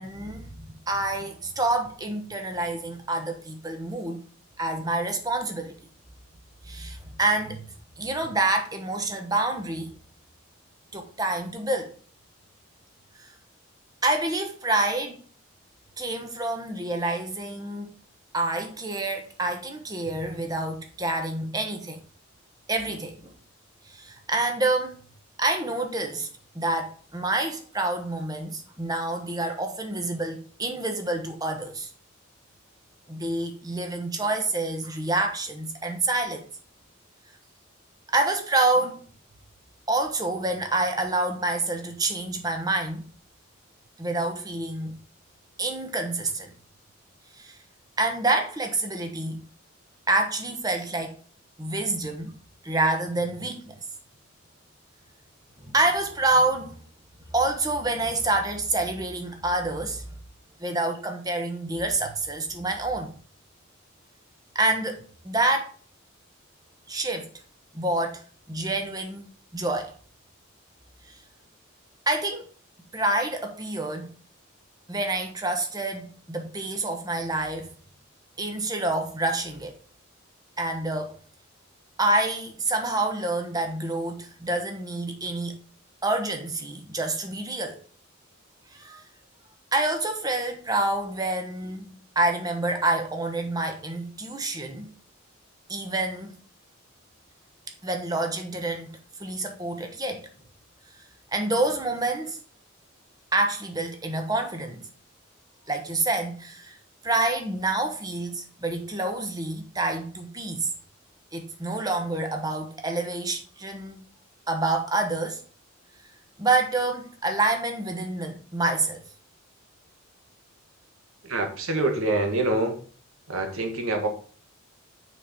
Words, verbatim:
I stopped internalizing other people's mood as my responsibility. And you know, that emotional boundary took time to build. I believe pride came from realizing I care, I can care without carrying anything, everything. And um, I noticed that my proud moments now they are often visible, invisible to others. They live in choices, reactions, and silence. I was proud also when I allowed myself to change my mind without feeling inconsistent. And that flexibility actually felt like wisdom rather than weakness. I was proud also when I started celebrating others without comparing their success to my own. And that shift brought genuine joy. I think pride appeared when I trusted the pace of my life instead of rushing it. And uh, I somehow learned that growth doesn't need any urgency just to be real. I also felt proud when I remember I honored my intuition even when logic didn't fully support it yet. And those moments actually built inner confidence. Like you said, pride now feels very closely tied to peace. It's no longer about elevation above others, but um, alignment within m- myself. Absolutely. And, you know, uh, thinking about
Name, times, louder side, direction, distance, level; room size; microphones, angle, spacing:
voice 1, 0.0-4.2 4.6-5.8 6.6-7.6 8.0-9.9 10.9-11.9 13.2-13.3 14.0-15.2 16.0-17.9 18.3-22.0 22.7-23.3 23.9-25.0 25.4-26.3 26.5-31.9 33.1-36.4 38.1-39.0 39.9-43.0 44.0-45.0 45.6-46.5 47.3-47.6 48.0-49.4 50.1-51.1 51.6-52.3 52.6-53.7 55.7-56.8 57.3-60.0 60.6-63.1 64.5-65.7 66.9-67.3 67.7-68.2 68.5-69.2 69.5-69.9 71.1-71.2 72.1-72.5 72.9-74.1 74.9-77.7 78.4-79.7 80.6-81.2 82.0-85.6 86.0-87.8 88.7-89.0 89.7-94.9 95.7-96.4 97.8-100.3 101.3-102.4 103.3-104.9 105.7-106.8 107.0-110.7 111.3-114.1 114.5-115.4 116.4-119.0, right 2 dB, 20° right, 1.0 m, -27 dB
voice 2, 121.2-122.8 123.3-124.1, right 2 dB, 85° right, 1.4 m, -25 dB
6.5 x 5.1 x 4.2 m
head